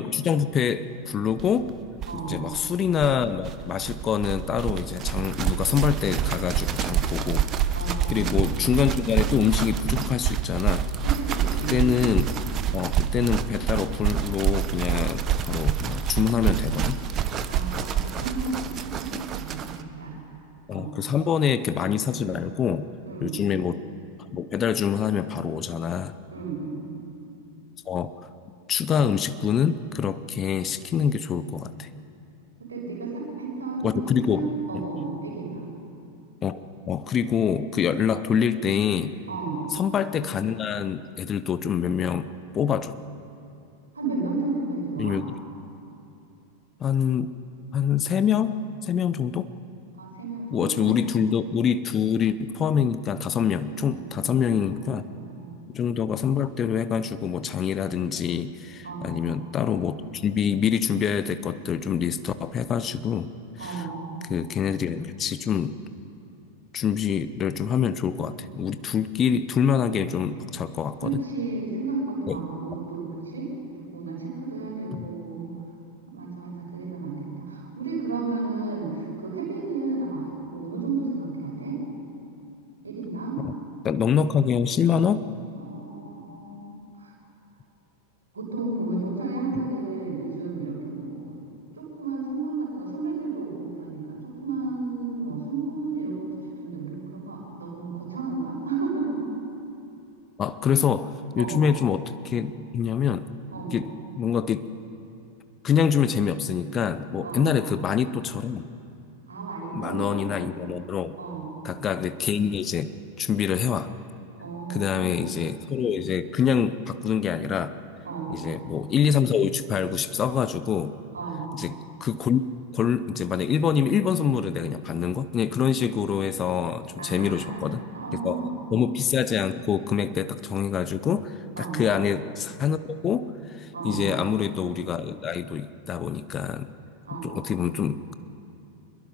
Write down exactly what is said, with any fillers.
추정 부패 부르고 이제 막 술이나 마실 거는 따로 이제 장 누가 선발대 가가지고 장 보고, 그리고 중간 중간에 또 음식이 부족할 수 있잖아. 그때는 어 그때는 배달 어플로 그냥 바로 주문하면 되거든. 어 그래서 한 번에 이렇게 많이 사지 말고 요즘에 뭐, 뭐 배달 주문하면 바로 오잖아. 그래서 추가 음식분은 그렇게 시키는 게 좋을 것 같아. 근데 내가 사는 맞아. 회사가 그리고 어, 땡긴다. 어, 어, 그리고 그 연락 돌릴 때 어, 선발대 가능한 애들도 좀 몇 명 뽑아줘. 한 몇 명 정도 되는 왜냐면 거야? 한, 한 세 명? 세 명 정도? 아, 세 명 뭐 어차피 우리 정도? 둘도, 우리 둘이 포함이니까 다섯 명, 총 다섯 명이니까 그 정도가 선발대로 해가지고 뭐 장이라든지 어, 아니면 따로 뭐 준비, 미리 준비해야 될 것들 좀 리스트업 해가지고 어. 그 걔네들이랑 같이 좀 준비를 좀 하면 좋을 것 같아. 우리 둘끼리, 둘만 하기엔 좀 벅찰 것 같거든. 그렇지. 네. 생각보다 우리도 그렇지. 뭔가 체크도 해야 되고, 이만저만 다 그래야 되니까. 우리 그러면은 그 회비는 아, 어느 정도 생각해야 돼? 일 인당? 그러니까 넉넉하게 한 십만 원? 어, 보통 왜 도타이 한 사람들 요즘 이렇게 뭐 조그만 선물 같은 거 소매치고 그러니까 조그만 뭐 선물 이런 것도 주던데 그런 거 너무 거창한 거야? 아, 그래서 요즘에 좀 어, 어떻게 했냐면, 이게 어, 뭔가 이렇게 그냥 주면 재미없으니까, 뭐 옛날에 그 어. 마니또처럼 아, 만 알지. 원이나 이만 원으로 어, 각각 내 개인이 이제 준비를 해와. 그 다음에 어, 이제 서로 이제 그냥 바꾸는 게 아니라 어, 이제 뭐 일, 이, 삼, 사, 오, 육, 칠, 팔, 구, 십 써가지고 어, 이제 그 골, 골, 이제 만약 일 번이면 일 번 선물을 내가 그냥 받는 거? 그냥 그런 식으로 해서 좀 재미로 줬거든? 그래서 너무 어, 비싸지 않고 금액대 딱 정해가지고 딱 그 어, 안에 사는 거고 이제 어, 아무래도 우리가 나이도 있다 보니까 좀 어. 어떻게 보면 좀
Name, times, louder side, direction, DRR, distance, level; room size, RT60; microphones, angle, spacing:
voice 1, 0.0-1.7 2.3-7.5 8.1-10.9 11.7-12.3 12.7-17.0 20.7-22.8 23.2-23.8 24.2-26.1 27.9-28.1 28.7-31.9 33.8-34.5 34.7-34.8 36.4-39.1 39.7-42.3 42.5-42.9 45.0-45.3 46.8-47.3 47.7-49.5 50.5-55.0 55.7-63.3 63.6-63.8 64.3-65.8 66.7-71.1 72.3-72.4 74.9-75.1 83.8-85.3 100.4-103.3 103.7-104.7 105.6-108.6 109.7-111.2 111.6-112.9 113.2-113.9 114.7-117.8 118.3-120.9 121.5-122.4 122.7-127.8 128.1-136.7 137.2-138.0, left 7 dB, 25° left, 13 dB, 0.8 m, -25 dB
sound 1, 1.4-1.5 1.7-1.8 1.9-19.8, right 8 dB, 30° right, 1.0 m, -27 dB
voice 2, 2.1-2.4 7.7-8.4 11.0-11.8 17.5-20.1 20.7-20.9 22.1-22.4 23.0-23.4 26.3-26.8 32.6-35.7 39.3-39.6 43.9-45.2 50.0-51.0 53.6-54.8 55.1-55.4 58.8-59.3 63.6-64.0 71.0-73.5 73.7-75.5 76.1-81.8 82.8-83.4 85.5-86.7 87.0-87.1 88.3-91.4 91.8-96.3 96.6-99.2 101.4-101.6 103.5-103.8 107.2-107.5 109.3-110.2 111.2-111.4 114.4-115.3 118.0-118.3 121.1-121.5 127.0-128.5 131.6-131.8 133.7-134.1 137.0-137.3, right 3 dB, 70° right, -2 dB, 6.3 m, -32 dB
25.5 x 22.0 x 5.4 m, 2.7 s
figure-of-eight pair, 90°, 0 cm